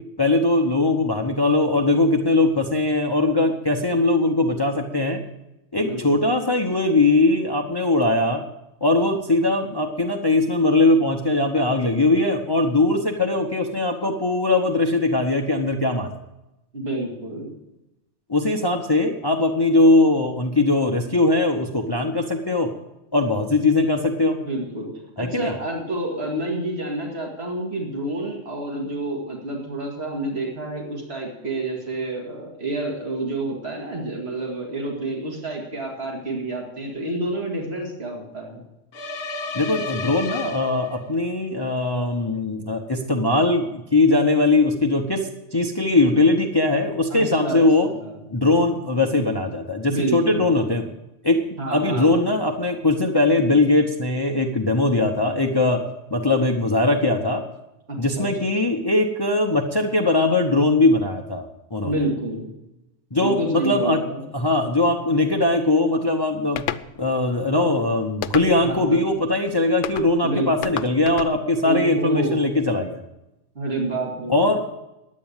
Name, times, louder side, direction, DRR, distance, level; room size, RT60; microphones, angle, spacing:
voice 1, 0.2-5.2 5.7-8.4 8.8-16.1 18.3-22.7 23.1-24.4 25.2-25.5 39.5-47.9 48.3-50.8 51.2-51.4 51.7-55.8 56.1-57.4 58.0-61.4 61.7-61.9 63.1-64.0 64.3-66.6 67.0-73.0 74.3-74.8, left 2 dB, 25° left, 3 dB, 0.8 m, -20 dB
voice 2, 5.8-6.3 16.7-17.5 24.4-24.9 25.2-38.6 47.1-48.1 49.9-50.5 51.6-52.1 57.9-58.3 61.8-62.5 63.2-64.2 68.6-69.0 70.2-70.7 71.6-72.5 73.6-74.4, right 2 dB, 60° right, -1 dB, 2.5 m, -28 dB
sound 1, 38.9-41.3, left 2 dB, 60° left, 1.0 m, -32 dB
sound 2, 66.6-66.9 68.2-68.8 69.8-70.1 70.6-71.3, left 10 dB, 85° left, 0.9 m, -29 dB
10.5 x 8.4 x 8.9 m, 0.94 s
omnidirectional pair, 1.2 m